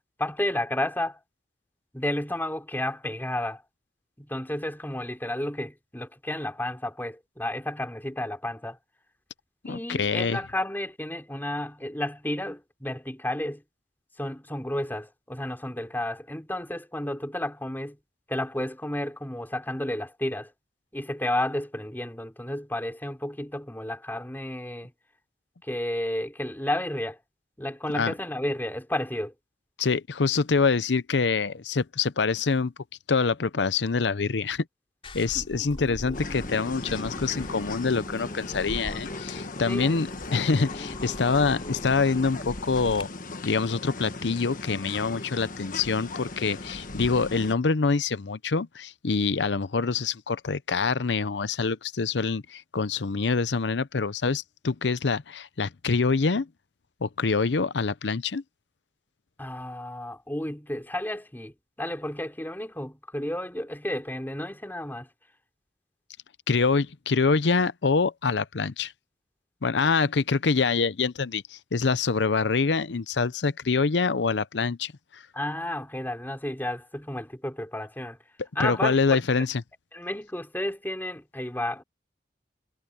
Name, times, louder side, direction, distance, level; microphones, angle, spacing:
voice 1, 0.2-1.2 1.9-3.6 4.2-8.8 9.7-13.6 14.2-18.0 18.3-20.5 20.9-24.9 25.7-27.2 27.6-29.3 39.7-40.0 59.4-61.5 61.8-65.1 75.3-78.2 78.6-79.3 79.9-81.8, left 1 dB, 10° left, 3.8 m, -32 dB
voice 2, 9.6-10.4 27.9-28.1 29.8-32.7 33.1-34.6 35.1-43.1 43.4-56.5 57.0-58.4 66.5-68.9 69.6-75.2 78.6-79.6, left 4 dB, 90° left, 0.7 m, -25 dB
sound 1, 35.0-43.0, left 1 dB, 30° left, 3.7 m, -41 dB
sound 2, 36.1-47.5, left 3 dB, 50° left, 1.4 m, -38 dB
head